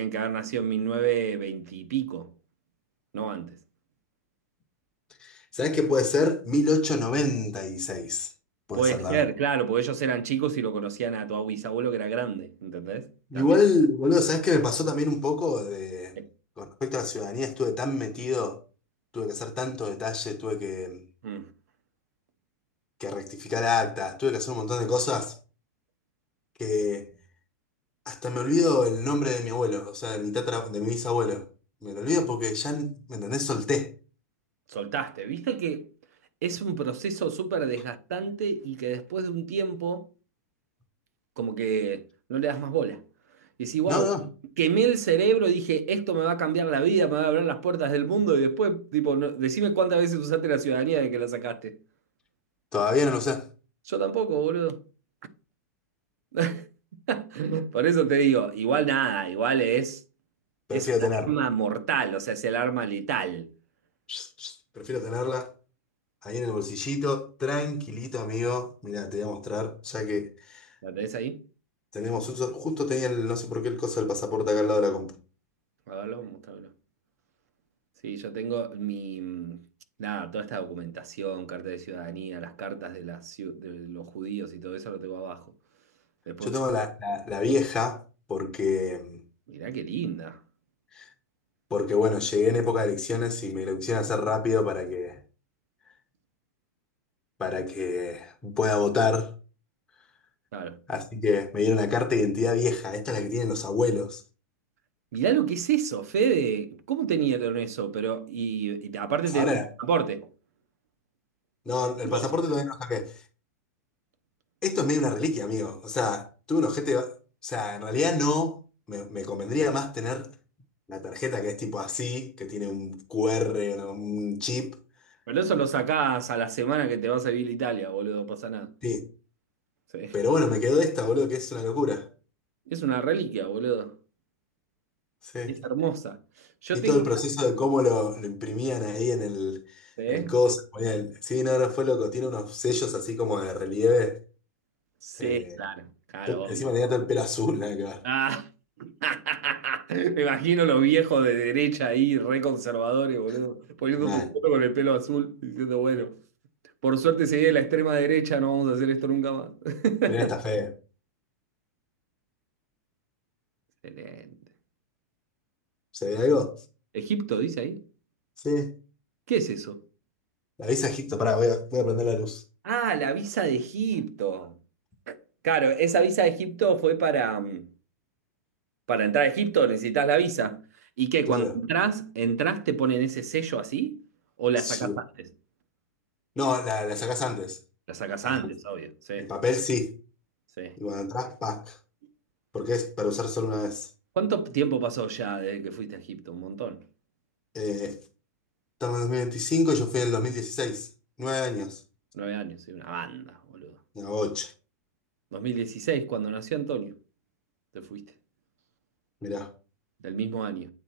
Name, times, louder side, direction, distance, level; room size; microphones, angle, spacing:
voice 1, 0.0-2.3 3.1-3.5 8.7-13.1 13.3-13.5 16.2-16.3 21.2-21.5 34.7-35.8 36.4-40.1 41.4-42.0 42.3-43.0 43.6-44.1 44.6-51.8 53.9-54.8 56.3-56.7 57.1-60.0 60.7-60.9 61.3-63.5 70.8-71.4 75.9-76.7 78.0-79.6 80.0-85.4 86.3-86.6 89.5-90.4 100.5-100.8 105.1-110.3 112.1-112.3 125.3-128.7 129.9-130.1 132.7-133.9 135.5-136.2 136.6-137.0 140.0-140.3 145.0-145.9 146.1-146.6 148.0-148.5 148.8-156.2 156.8-160.3 163.8-164.3 166.9-167.8 169.3-169.8 172.6-174.5 175.1-175.2 175.4-177.7 178.9-180.6 181.0-184.0 184.4-185.3 187.9-189.3 190.6-190.7 194.2-196.8 202.1-203.7 205.3-206.9 207.7-208.0 210.0-210.7, right 7 dB, 65° right, 0.9 m, -27 dB
voice 2, 5.2-8.3 8.7-9.2 13.3-16.1 16.6-18.6 19.1-21.0 23.0-25.3 26.6-27.1 28.1-31.4 31.8-33.9 43.9-44.3 52.7-53.4 60.7-61.3 64.1-65.5 66.2-70.6 71.9-75.1 86.4-88.0 88.3-89.2 90.9-91.0 91.7-95.2 97.4-99.3 100.9-104.2 109.3-109.7 111.7-113.1 114.6-117.1 117.4-118.6 118.9-120.3 120.9-124.7 128.8-129.0 130.1-132.1 135.3-135.5 136.7-139.6 140.1-144.2 145.2-145.6 146.3-148.0 154.0-154.3 160.1-160.7 165.9-166.5 168.4-168.7 170.6-172.4 181.3-181.5 184.6-185.0 186.4-187.6 188.2-188.4 189.2-189.9 190.8-191.8 192.5-193.9 197.5-198.0 198.8-200.9 201.2-201.8 203.9-204.5 209.2-209.5, left 3 dB, 10° left, 0.8 m, -27 dB
8.0 x 4.1 x 4.2 m
supercardioid pair, 175°, 9 cm